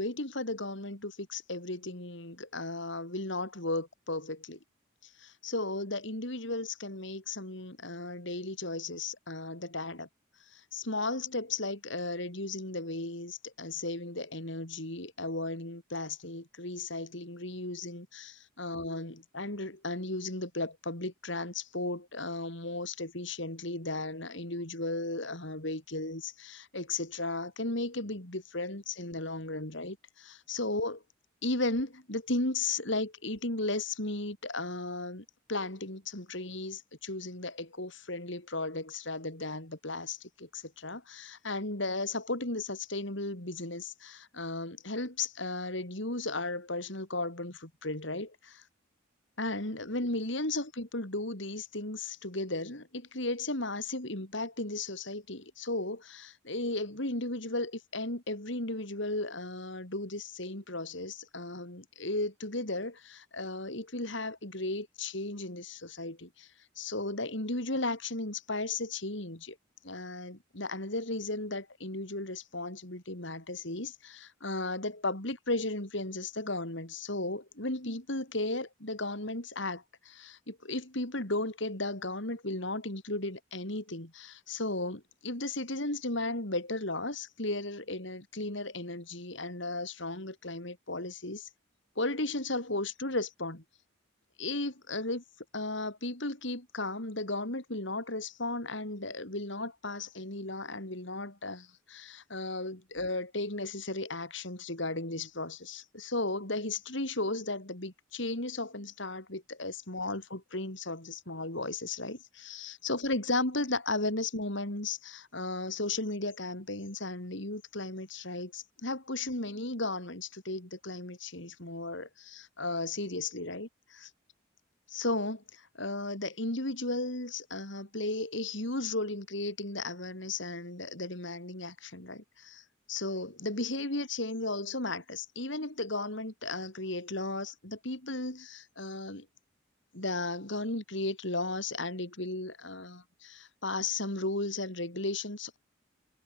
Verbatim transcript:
Waiting for the government to fix everything uh, will not work perfectly. So the individuals can make some uh, daily choices uh, that add up. Small steps like uh, reducing the waste, uh, saving the energy, avoiding plastic, recycling, reusing, um, and and using the pl- public transport uh, most efficiently than individual uh, vehicles, et cetera, can make a big difference in the long run, right? So even the things like eating less meat, um, planting some trees, choosing the eco-friendly products rather than the plastic, et cetera, and uh, supporting the sustainable business um, helps uh, reduce our personal carbon footprint, right? And when millions of people do these things together, it creates a massive impact in the society. So eh, every individual, if and every individual uh, do this same process um, eh, together, uh, it will have a great change in this society. So the individual action inspires a change. Uh, the another reason that individual responsibility matters is uh, that public pressure influences the government. So when people care, the governments act. If, if people don't care, the government will not include in anything. So if the citizens demand better laws, clearer ener- cleaner energy, and uh, stronger climate policies, politicians are forced to respond. If uh, if uh, people keep calm, the government will not respond and uh, will not pass any law and will not uh, uh, uh, take necessary actions regarding this process. So the history shows that the big changes often start with uh, small footprints or the small voices, right? So for example, the awareness movements, uh, social media campaigns, and youth climate strikes have pushed many governments to take the climate change more uh, seriously, right? So, uh, the individuals uh, play a huge role in creating the awareness and the demanding action, right? So, the behavior change also matters. Even if the government uh, create laws, the people, um the government create laws and it will uh, pass some rules and regulations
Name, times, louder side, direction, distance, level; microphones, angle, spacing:
voice 1, 0.0-4.6 5.0-10.1 10.5-31.0 31.4-48.6 49.4-66.5 66.8-69.6 69.8-91.5 92.0-93.6 94.4-95.2 95.5-124.1 124.9-139.3 139.9-145.6, left 2 dB, 65° left, 4.5 m, -35 dB
head